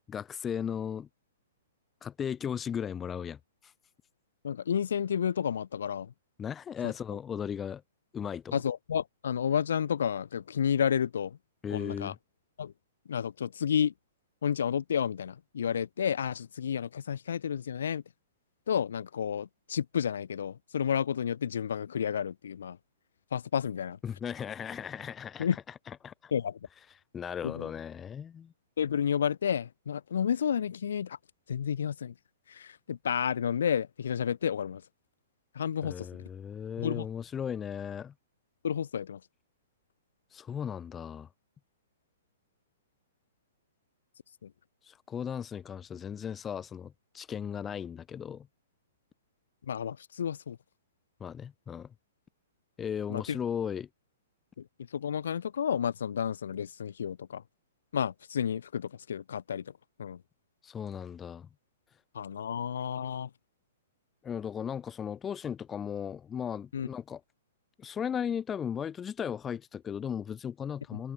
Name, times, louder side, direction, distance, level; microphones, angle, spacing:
voice 1, 0.1-1.1 2.0-3.4 6.4-7.8 8.1-8.6 11.6-12.1 24.0-25.5 25.9-26.3 27.1-28.5 35.8-38.1 40.3-41.3 44.9-48.5 51.2-51.9 52.8-53.9 60.6-61.5 64.2-67.2 67.8-71.1, left 8 dB, 20° left, 1.2 m, -36 dB
voice 2, 4.4-6.1 6.8-6.9 8.5-11.4 11.7-12.1 12.6-12.7 13.1-13.9 14.4-18.0 18.7-22.8 23.3-24.0 25.4-25.6 26.3-26.6 27.4-27.7 28.8-31.2 31.5-32.1 32.5-34.8 35.5-36.1 36.8-37.1 38.6-39.2 44.4-44.5 49.7-50.6 53.1-53.4 54.9-57.4 57.9-59.6 60.0-60.2 62.1-63.3 66.7-66.9 70.9-71.0, left 8 dB, 70° left, 0.6 m, -31 dB
hypercardioid pair, 120°, 0 cm